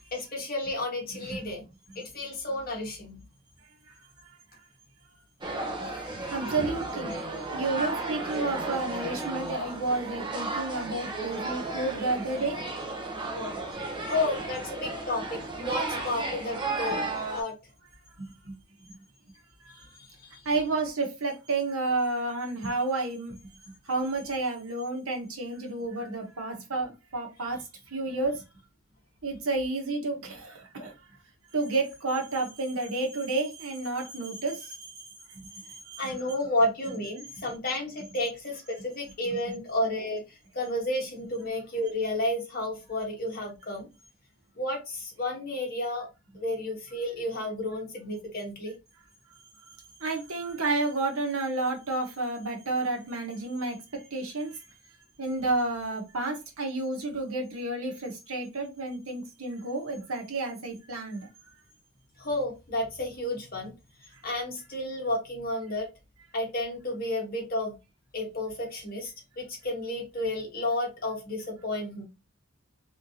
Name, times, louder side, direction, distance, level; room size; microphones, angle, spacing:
voice 1, 0.1-1.7 1.9-3.2 5.9-6.5 14.1-17.0 17.3-17.5 19.9-20.7 27.5-27.6 36.0-43.9 44.6-46.1 46.3-48.7 62.2-63.7 64.2-65.9 66.3-67.7 68.1-72.0, left 1 dB, 40° left, 1.5 m, -32 dB
sound 1, 5.4-17.4, right 2 dB, 20° right, 0.7 m, -34 dB
voice 2, 6.3-7.1 7.5-12.6 18.2-18.5 19.8-19.9 20.4-23.4 23.9-27.6 27.9-28.4 29.2-30.9 31.5-36.1 50.0-54.5 55.2-61.3, right 3 dB, 70° right, 1.2 m, -31 dB
3.7 x 3.5 x 2.8 m
head